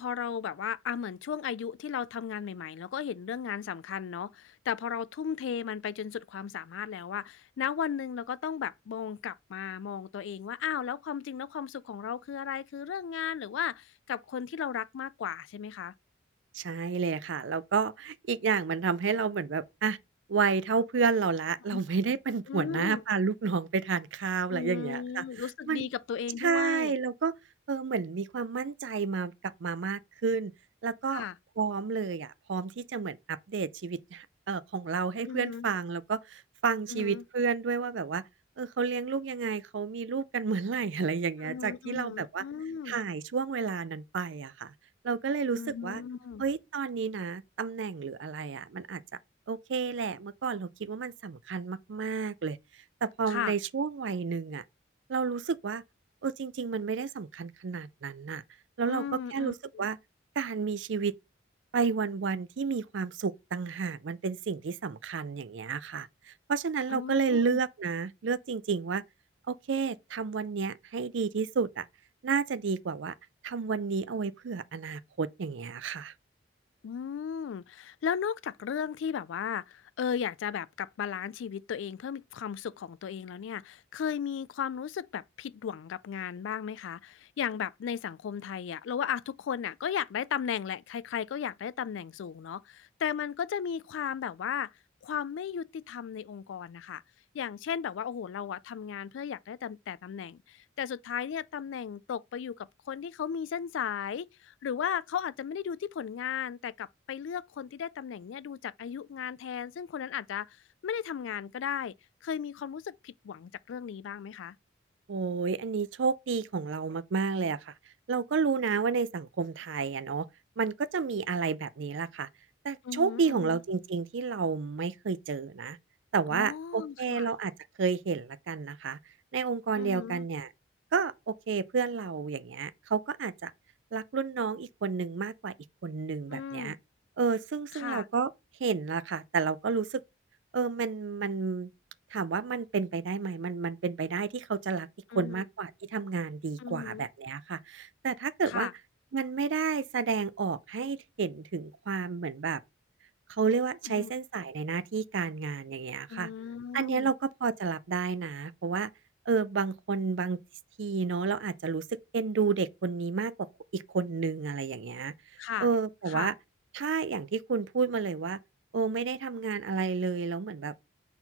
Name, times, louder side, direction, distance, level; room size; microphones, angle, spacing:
voice 1, 0.0-15.9 21.7-21.8 22.5-23.0 24.5-26.9 31.1-31.4 35.2-35.7 36.9-37.2 41.4-43.0 45.5-46.4 53.3-53.5 58.9-59.9 66.9-67.6 76.8-94.7 95.0-97.0 97.3-110.6 110.8-111.9 112.2-114.5 122.8-123.6 126.3-127.3 129.7-130.2 136.3-136.8 137.7-138.0 145.1-145.4 146.6-147.1 148.5-148.7 153.9-154.1 156.1-157.1 165.4-165.7 166.1-166.3, left 8 dB, 80° left, 0.3 m, -35 dB
voice 2, 16.5-20.0 20.3-25.2 25.7-25.9 26.4-27.3 27.7-30.5 30.8-31.2 31.6-38.2 38.6-42.4 42.9-44.7 45.0-46.0 46.4-49.0 49.5-52.6 53.0-54.6 55.1-55.8 56.2-58.4 58.8-59.0 59.3-60.0 60.4-61.1 61.7-66.1 66.5-69.0 69.5-71.8 72.2-73.1 73.4-76.1 115.1-117.7 118.1-120.3 120.6-122.3 122.6-125.8 126.1-127.5 127.8-129.0 129.3-130.5 130.9-133.5 133.9-135.5 135.8-136.8 137.2-138.3 138.6-140.0 140.5-141.7 142.1-144.9 145.1-148.7 149.1-152.6 153.4-156.3 156.7-158.9 159.3-160.4 160.8-163.5 163.7-165.1 165.6-166.3 166.7-168.4 168.7-170.8, right 5 dB, 75° right, 0.5 m, -31 dB
4.4 x 4.1 x 5.3 m
head